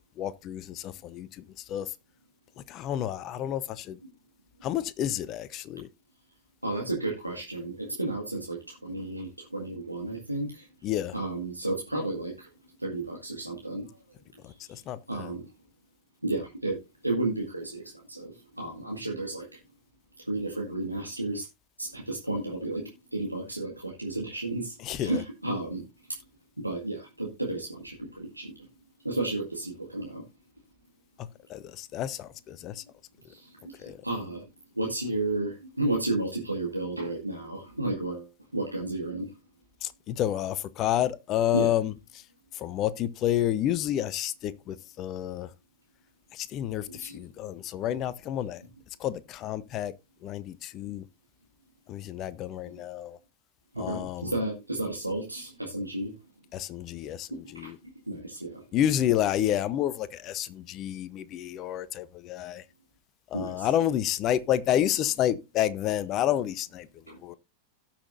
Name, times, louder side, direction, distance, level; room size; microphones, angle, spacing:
voice 1, 0.2-1.9 2.7-4.0 4.6-5.9 10.8-11.1 14.4-15.3 24.8-25.2 31.2-32.8 33.8-34.0 39.8-41.9 42.5-45.5 46.3-48.6 49.0-49.9 50.2-51.0 51.9-53.2 53.8-54.3 56.5-57.8 58.7-62.6 63.3-67.4, left 11 dB, 35° left, 0.7 m, -30 dB
voice 2, 6.6-10.7 11.1-12.5 12.8-13.9 15.1-15.5 16.2-17.8 18.1-19.5 20.3-21.5 21.8-22.8 23.1-25.8 26.6-28.5 29.0-30.2 33.3-34.4 34.8-38.3 38.5-39.3 41.5-41.8 46.9-47.2 53.7-56.1 57.5-57.7 58.1-58.6 63.3-63.7 67.1-67.2, right 2 dB, 85° right, 1.9 m, -32 dB
18.0 x 6.0 x 2.6 m
figure-of-eight pair, 90°, 0 cm